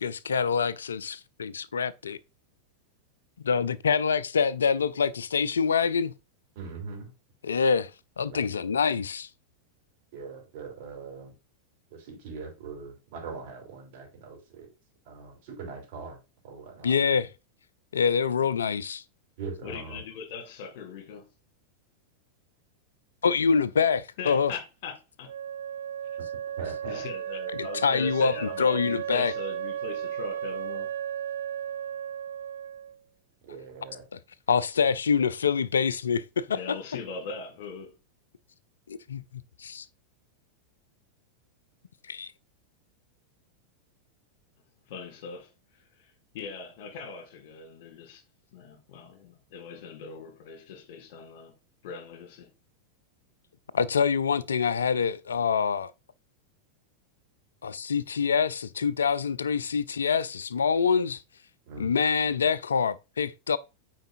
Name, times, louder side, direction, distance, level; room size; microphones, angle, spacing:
voice 1, 0.0-2.2 3.4-6.1 7.4-7.9 8.2-9.3 16.8-17.3 17.9-19.0 23.2-24.5 27.8-29.3 34.5-36.6 38.9-39.2 39.6-39.9 42.1-42.3 53.7-55.9 57.6-61.2 61.8-63.6, left 6 dB, 70° left, 0.3 m, -25 dB
voice 2, 6.5-7.1 8.3-8.4 10.1-11.3 11.9-14.7 15.0-16.2 16.4-17.0 19.4-20.0 26.6-27.0 33.4-34.0 61.7-61.9, right 5 dB, 45° right, 3.4 m, -41 dB
voice 3, 19.6-21.3 24.2-25.3 26.8-30.9 36.5-37.9 44.9-48.2 48.5-51.5 51.8-52.5, left 5 dB, 50° left, 1.9 m, -40 dB
Wind instrument woodwind instrument, 25.3-33.0, right 9 dB, 65° right, 0.4 m, -35 dB
8.9 x 4.6 x 2.5 m
figure-of-eight pair, 90°, 0 cm